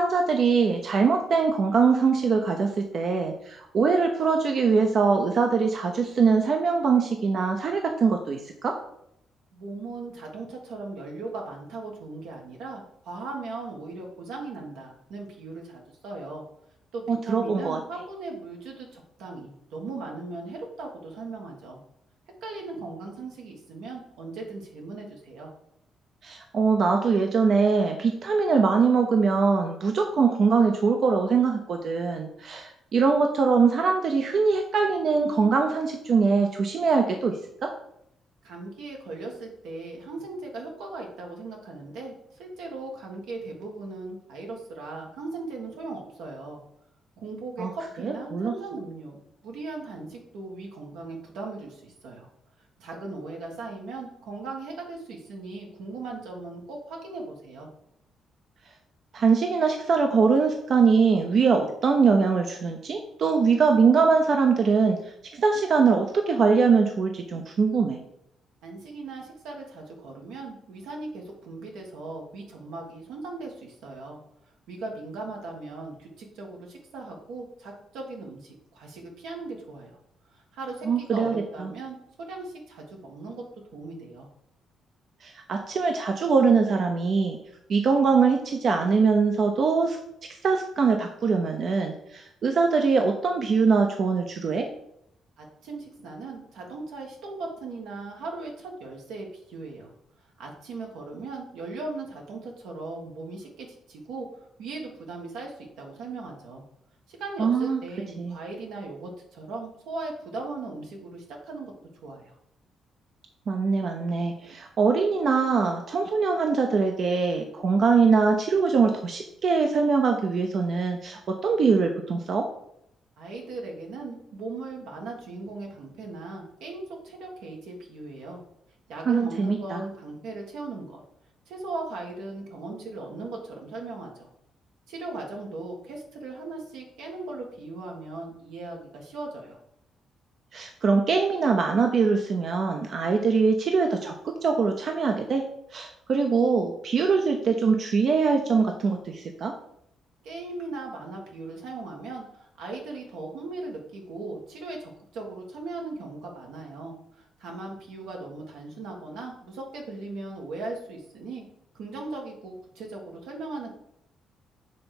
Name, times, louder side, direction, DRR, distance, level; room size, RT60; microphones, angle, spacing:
voice 1, 0.0-8.8 17.1-17.8 26.2-37.7 47.6-47.7 48.0-48.5 59.1-65.0 65.3-68.0 80.9-81.7 85.2-87.4 87.7-90.0 90.4-94.7 107.4-107.8 108.2-108.4 113.5-122.5 129.1-129.8 140.5-145.5 145.7-149.5, right 5 dB, 55° right, 4 dB, 0.7 m, -23 dB
voice 2, 9.5-16.4 16.9-21.8 22.4-25.5 38.4-46.6 47.2-49.2 49.4-52.3 52.8-57.7 68.6-74.2 74.7-80.0 80.3-82.0 82.3-83.4 83.7-84.3 95.4-99.9 100.4-106.6 107.1-111.7 112.0-112.4 123.2-128.4 128.9-131.0 131.5-134.3 134.9-139.6 150.2-161.4 161.7-163.7, right 3 dB, 90° right, 0 dB, 1.6 m, -38 dB
7.5 x 3.4 x 5.9 m, 0.76 s
cardioid pair, 90°, 0 cm